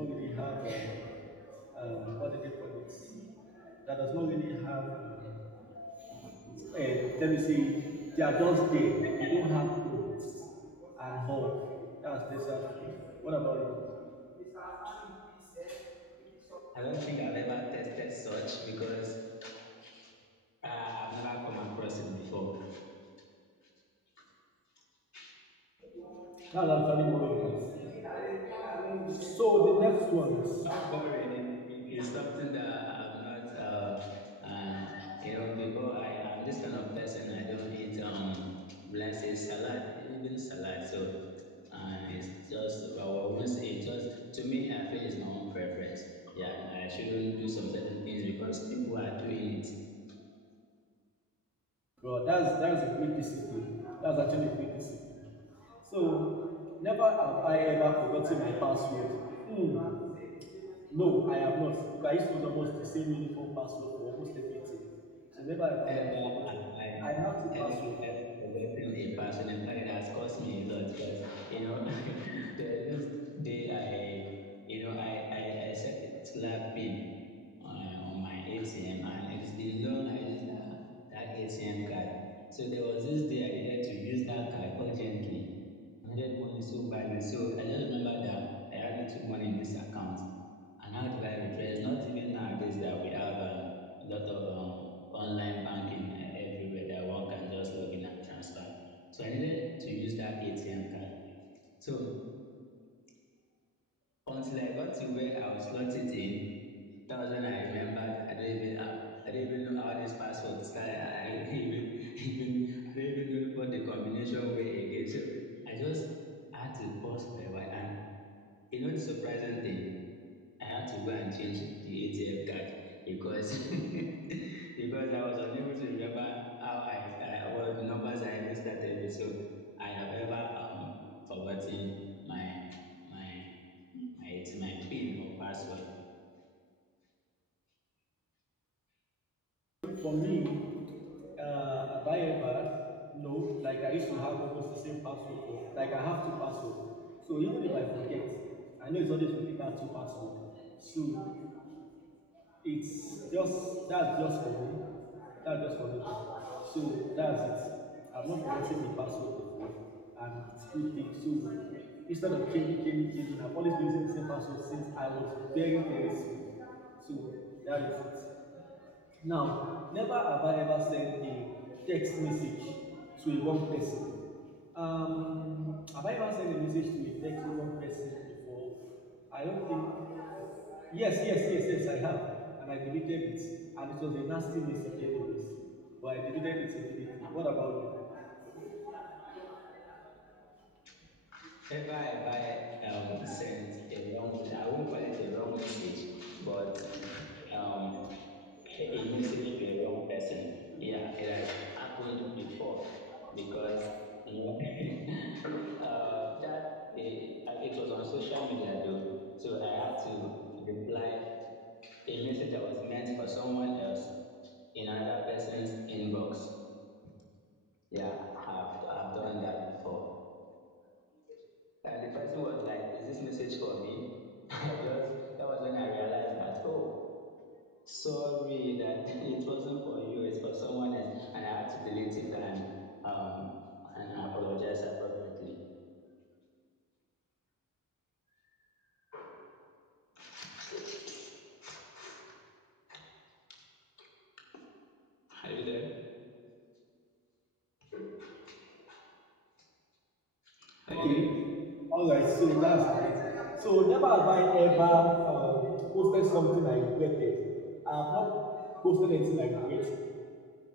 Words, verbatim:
really have uh, um, what do they call it? That does not really have, uh, let me see, they are just there. They don't have clothes and home. That's desert food. What about you? I don't think I've ever tested such because uh, I've never come across it before. That's actually very nice. So the next one. Not boring. It, it, it's something that I've not, uh, uh, you know, before. I am this kind of person. I don't eat, um, let's say salad, even salad. So uh, it's just, well, I wouldn't say it's just, to me, I feel it's my own preference. Yeah, I shouldn't do some certain things because people are doing it. Well, that's that's a great discipline. That's actually a great discipline. So, never have I ever forgotten my password. Hmm. No, I have not. Because I used to use almost the same uniform password for almost everything. So never have I ever Ever have forgotten. I I have two ever passwords. ever forgotten a person? In fact, it has cost me a lot because you know there's this day I you know I I, I set a particular pin uh, on my A T M, and it's been long I use that that A T M card. So there was this day I needed to use that card urgently. I needed money so badly. So I just remember that I had little money in this account. And how do I withdraw? It's not even nowadays that we have um, a lot of um, online banking uh, everywhere that one can just log in and transfer. So I needed to use that A T M card. So until I got to where I would slot it in, that was when I remembered I don't even have I don't even know how this password started. I I even even I don't even know what the combination were again. So I just had to pause for a while, and you know the surprising thing, I had to go and change the A T M card because because I was unable to remember how I, I what the numbers I even started with. So I have ever um forgotten my my my it's my pin or password. For me, uh, have I ever? No. Like I used to have almost the same password for. Like I have two passwords. So even if I forget, I know it's always within that two password. So it's just that's just for me. That's just for me. So that's it. I've not forgotten the password before, and it's good thing. So instead of changing, changing, changing, I've always been using the same password since I was very, very small. So that is it. Now, never have I ever sent a text message to a wrong person. Um, have I ever sent a message to a text to a wrong person before? I don't think. Yes, yes, yes, yes, I have. And I deleted it. And it was a nasty message, anyways. But I deleted it immediately. What about you? Ever have I um sent a wrong I won't call it a wrong message, but um a a message to a wrong person. Yeah, it has happened before because you know uh, that it, it was on social media though, so I had to reply a message that was meant for someone else in another person's inbox. Yeah, I've I've done that before, and the person was like, "Is this message for me?" I just that was when I realized that, oh, sorry, that it wasn't for you, it's for someone else, and I had to delete it and um and apologize appropriately. Are you there? Are you there? Okay. All right. So that's nice. So never have I ever um, posted something I regretted. I have not posted anything I regret.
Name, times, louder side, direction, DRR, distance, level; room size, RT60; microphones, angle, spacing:
voice 1, 0.0-3.2 3.5-5.7 6.1-11.7 12.0-13.8 14.4-15.1 15.6-15.9 16.5-16.6 25.8-31.1 52.0-54.9 55.7-56.4 56.8-64.8 65.3-66.1 66.3-66.4 67.0-67.3 67.6-67.9 139.8-142.7 143.1-146.8 147.3-148.3 148.8-150.4 150.8-151.8 152.6-157.7 158.1-159.8 160.2-168.8 169.2-174.2 174.7-178.9 179.3-182.2 182.5-183.3 183.8-185.6 186.0-190.4 193.3-193.4 198.6-198.8 203.2-203.3 203.8-203.9 208.4-208.5 209.8-209.9 250.9-251.3 251.9-257.4 257.9-259.9, equal, 5° right, -5 dB, 1.8 m, -32 dB
voice 2, 9.0-9.4 16.7-20.1 20.6-22.8 25.1-25.4 26.4-26.6 30.6-41.1 41.7-49.7 50.1-50.2 65.9-67.0 67.5-74.4 74.7-77.0 77.6-80.8 81.1-82.1 82.5-85.4 86.0-88.4 88.7-90.2 90.8-93.7 94.0-98.7 99.1-101.1 101.8-102.1 104.3-106.4 107.1-109.0 109.2-115.3 115.7-116.1 116.5-118.0 118.7-119.9 120.6-129.3 129.8-131.9 132.2-133.5 133.9-135.9 190.9-191.0 191.3-198.3 198.7-203.0 203.3-203.9 204.2-209.0 209.4-211.3 211.8-214.1 214.4-216.5 217.9-220.0 221.3-221.4 221.8-224.0 224.5-226.9 227.9-233.5 233.8-235.6 239.1-239.3 240.2-242.2 242.9-243.0 243.5-243.6 244.0-244.1 245.3-245.9 247.9-249.1 250.6-251.3, left 1 dB, 55° left, -2 dB, 2.1 m, -37 dB
15.5 x 5.7 x 4.6 m, 2.1 s
wide cardioid pair, 110°, 35 cm